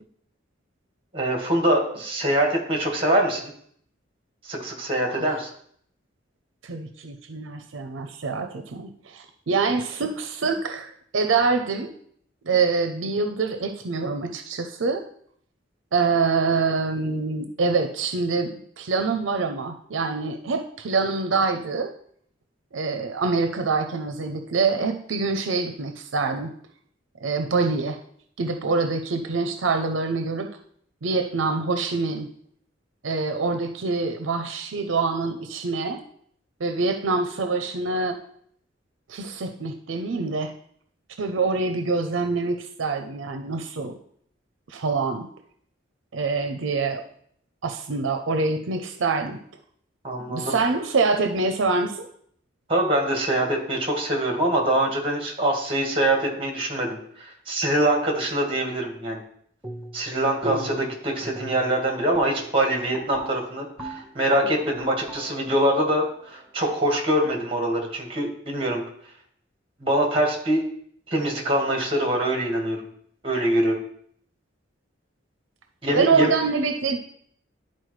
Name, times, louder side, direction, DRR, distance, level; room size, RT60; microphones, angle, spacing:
voice 1, 1.1-3.4 4.4-5.5 50.0-50.6 52.7-59.2 59.9-68.8 69.8-70.6 71.1-72.8 73.2-73.8 75.8-76.3, right 1 dB, 30° right, 2 dB, 1.6 m, -24 dB
voice 2, 6.6-11.9 12.4-15.0 15.9-21.9 22.7-26.5 27.2-28.0 28.4-30.5 31.0-32.3 33.0-36.0 36.6-38.2 39.1-40.5 41.2-44.0 44.7-45.3 46.1-47.1 47.6-49.4 50.3-52.1 60.4-60.7 75.9-77.0, right 4 dB, 75° right, 6 dB, 0.6 m, -25 dB
sound 1, 59.6-60.1 60.4-60.9 61.2-67.0, right 1 dB, 5° right, 1.0 m, -40 dB
11.0 x 4.2 x 3.2 m, 0.64 s
head